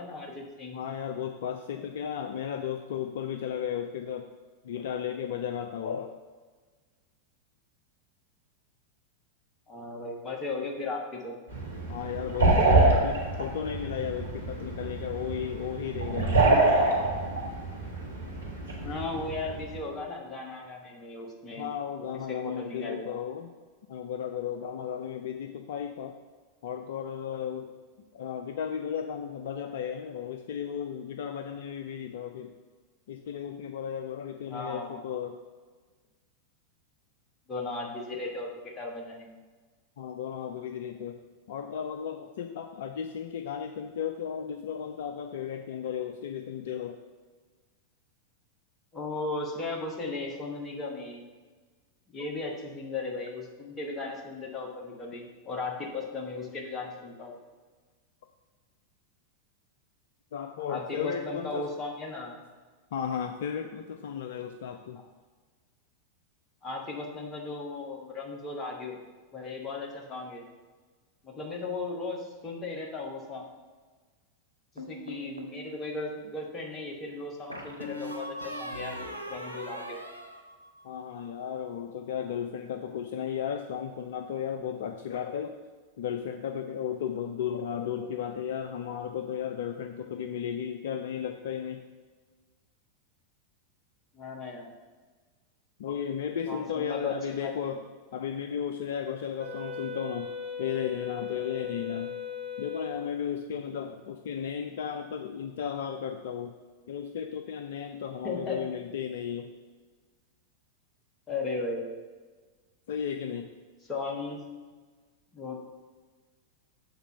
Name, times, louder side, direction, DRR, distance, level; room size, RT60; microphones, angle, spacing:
voice 1, 0.0-0.8 9.7-11.3 18.8-21.7 22.3-23.2 34.5-35.0 37.5-39.3 48.9-51.3 52.1-57.4 60.7-62.3 66.6-69.0 69.3-70.4 71.2-73.4 74.7-80.0 94.1-94.7 96.5-97.7 108.2-108.6 111.3-111.9 113.9-114.4 115.3-115.6, left 3 dB, 25° left, 0 dB, 1.4 m, -36 dB
voice 2, 0.7-4.3 4.6-6.2 11.9-16.6 21.6-23.5 23.9-26.2 26.6-27.7 28.1-32.5 33.1-35.4 40.0-41.2 41.5-47.0 60.3-61.7 62.9-65.0 80.8-85.6 86.0-91.8 95.8-97.8 98.1-100.3 100.6-102.1 102.6-106.5 106.9-109.5 112.9-113.5, left 8 dB, 55° left, 6 dB, 0.4 m, -34 dB
sound 1, 11.5-19.8, right 2 dB, 75° right, 1.3 m, -26 dB
sound 2, 74.8-75.6 77.5-81.1, equal, 90° left, 0.7 m, -40 dB
Wind instrument woodwind instrument, 99.4-103.2, left 6 dB, 15° right, 1.1 m, -38 dB
6.9 x 4.0 x 5.4 m, 1.4 s
figure-of-eight pair, 90°, 0 cm